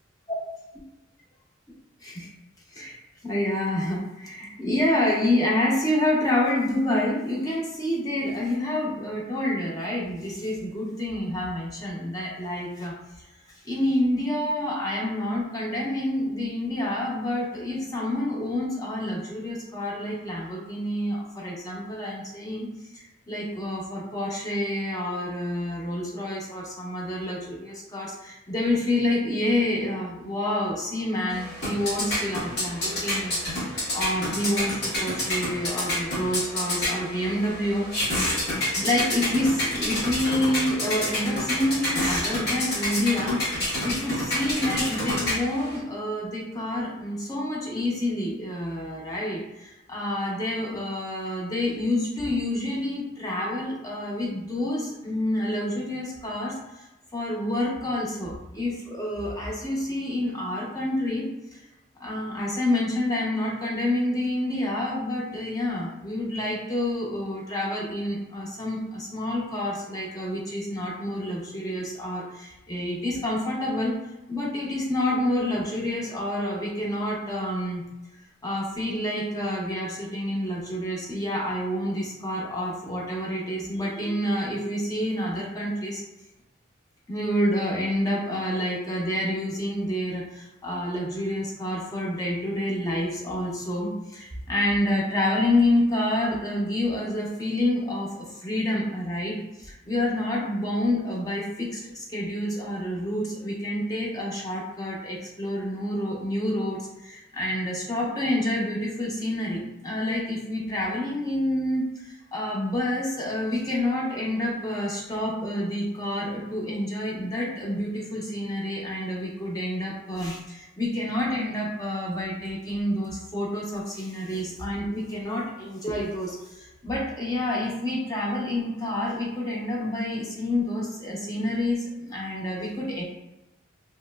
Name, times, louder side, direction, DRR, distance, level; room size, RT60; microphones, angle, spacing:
voice 1, 2.7-13.2 13.6-33.7 33.9-37.9 38.7-56.8 57.1-61.6 62.0-73.9 74.3-77.9 78.4-86.0 87.1-133.0, left 1 dB, 20° left, -4 dB, 0.7 m, -28 dB
sound 1, 31.3-45.8, left 1 dB, 60° left, 1.3 m, -29 dB
3.0 x 2.8 x 2.2 m, 0.98 s
head